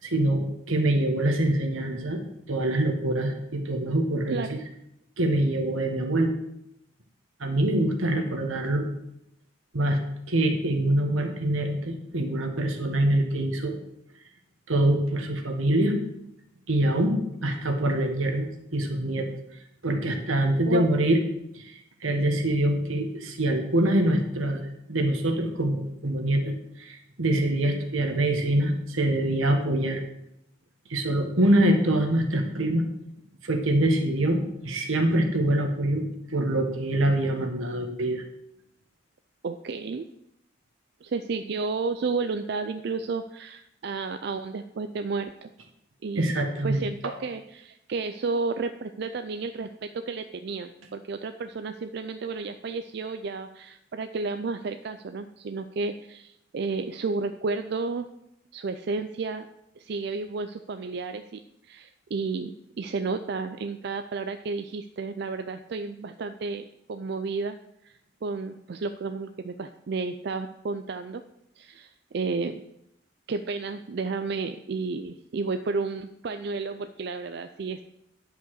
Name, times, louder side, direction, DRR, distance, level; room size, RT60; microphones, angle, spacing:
voice 1, 0.0-2.2 2.5-4.6 5.2-6.3 7.4-8.9 9.7-10.0 10.3-13.8 14.7-15.9 16.7-17.1 17.4-19.3 19.8-21.2 21.5-24.6 24.9-30.0 30.9-32.8 33.4-38.2 46.2-47.1, right 1 dB, 80° right, 4 dB, 1.5 m, -25 dB
voice 2, 39.4-40.1 41.0-45.5 46.0-46.3 46.6-58.1 58.5-59.5 59.8-67.6 67.8-67.9 68.2-71.2 71.6-72.6 73.3-77.9, right 4 dB, 55° right, 8 dB, 0.4 m, -32 dB
9.8 x 5.5 x 6.4 m, 0.82 s
head